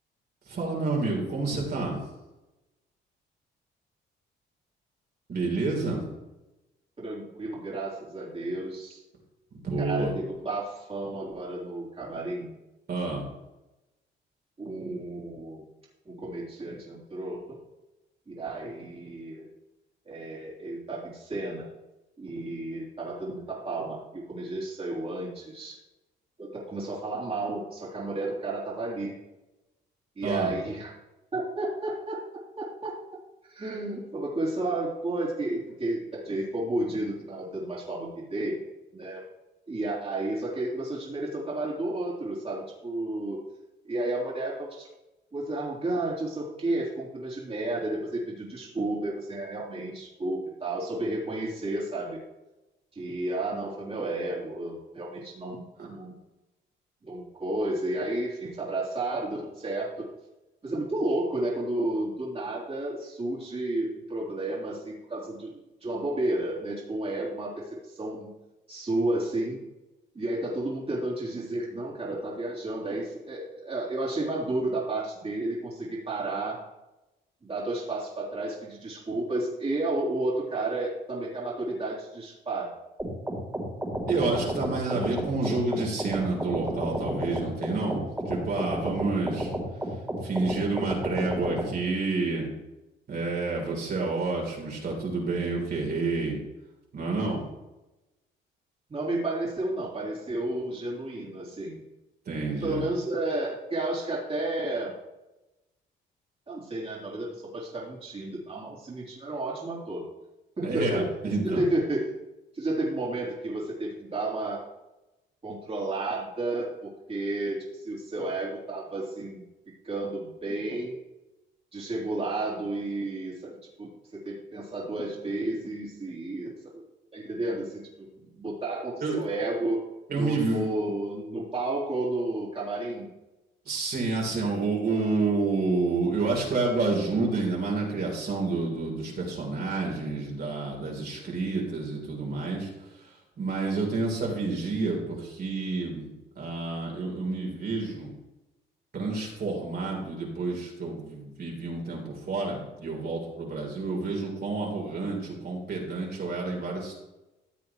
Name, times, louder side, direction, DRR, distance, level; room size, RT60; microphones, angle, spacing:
voice 1, 0.5-2.0 5.3-6.0 9.6-10.1 12.9-13.2 30.2-30.5 55.8-55.9 84.1-89.5 90.2-92.5 93.1-96.4 96.9-97.4 102.3-102.8 110.6-111.6 129.0-129.1 130.1-130.6 133.7-146.1 146.4-148.1 148.9-157.0, right 3 dB, 50° right, -2 dB, 3.4 m, -29 dB
voice 2, 7.0-9.0 9.8-12.6 14.6-15.6 16.0-17.6 18.3-19.5 20.0-21.7 22.2-25.8 26.4-29.1 30.2-30.9 31.3-32.2 32.6-33.0 33.5-38.6 38.9-39.2 39.7-43.4 43.8-44.9 45.3-52.2 52.9-56.2 57.0-60.1 60.6-68.3 68.7-69.6 70.1-76.6 77.4-82.7 98.9-101.8 102.6-104.9 106.5-110.0 110.6-111.1 111.4-112.1 112.5-114.6 115.4-119.4 119.8-121.0 121.7-126.8 127.1-127.8 128.2-129.8 130.1-133.1, right 2 dB, 30° right, -6 dB, 3.2 m, -32 dB
sound 1, 83.0-91.7, right 1 dB, 10° right, 3.3 m, -32 dB
14.5 x 7.6 x 3.0 m, 0.99 s
cardioid pair, 90°, 20 cm